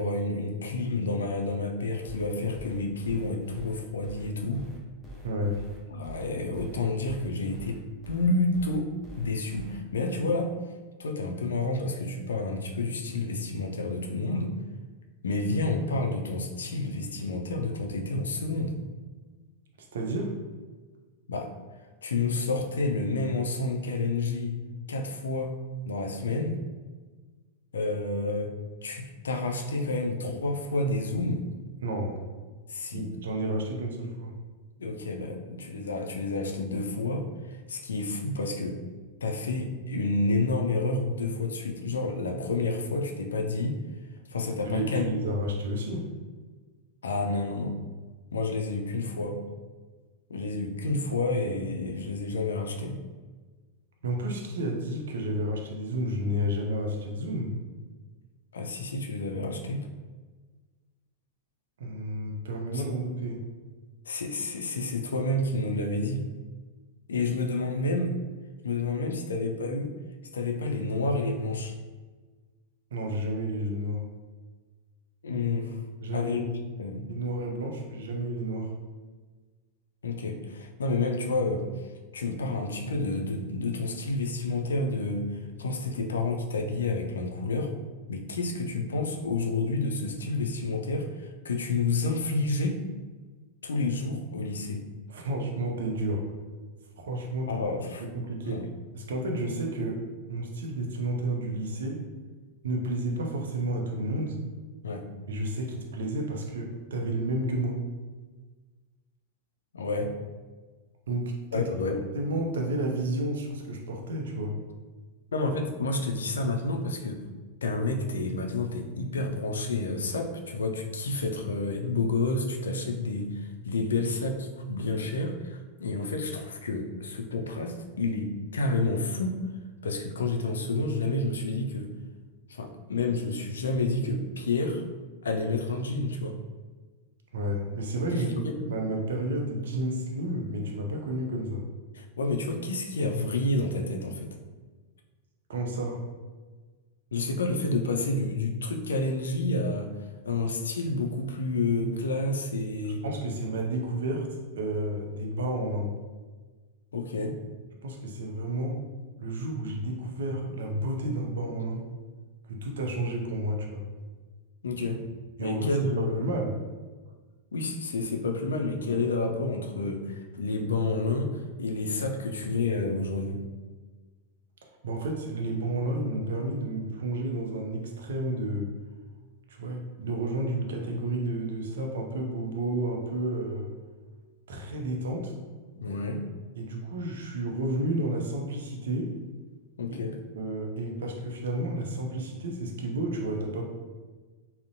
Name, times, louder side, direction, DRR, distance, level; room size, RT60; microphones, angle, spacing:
voice 1, 0.0-4.6 5.9-8.9 9.2-10.5 11.0-14.5 15.2-18.8 21.3-21.5 22.0-24.6 24.9-25.5 25.9-26.6 27.7-28.5 28.8-31.4 32.7-33.1 34.8-38.8 39.2-43.8 44.3-45.1 47.0-47.8 48.3-49.4 50.3-53.0 58.5-59.9 62.7-62.8 64.1-66.2 67.1-68.2 68.6-69.9 70.3-71.8 75.2-75.8 76.1-76.5 76.8-77.1 80.0-81.7 82.1-87.7 88.1-92.8 93.6-94.8 97.5-98.0 98.4-98.7 104.8-105.1 109.7-110.1 111.5-112.0 115.3-117.2 117.6-129.4 129.8-131.9 132.5-134.8 135.2-136.4 138.1-138.5 141.9-144.3 147.1-149.9 150.2-153.0 156.9-157.4 164.6-165.0 165.4-166.3 167.5-173.4 185.7-186.2 189.8-190.1, left 3 dB, 70° left, 4 dB, 0.3 m, -29 dB
sound 1, 2.0-9.8, right 2 dB, 10° right, 0.7 m, -45 dB
voice 2, 5.2-5.6 19.9-20.3 31.8-32.2 32.9-34.3 44.7-46.1 54.0-57.5 61.8-63.4 72.9-74.0 76.0-76.4 77.1-78.7 95.1-96.3 97.0-97.6 98.0-98.6 98.9-100.0 100.3-102.0 102.6-104.4 105.3-107.8 111.1-111.6 112.1-114.6 137.3-138.3 138.7-141.7 145.5-146.0 153.0-155.9 157.8-158.8 159.2-161.8 162.5-163.8 165.4-165.7 166.0-166.5 174.8-178.7 179.5-183.7 184.5-185.3 186.6-189.1 190.3-193.6, right 1 dB, 65° right, 2 dB, 0.5 m, -31 dB
3.7 x 2.1 x 2.6 m, 1.4 s
figure-of-eight pair, 90°, 0 cm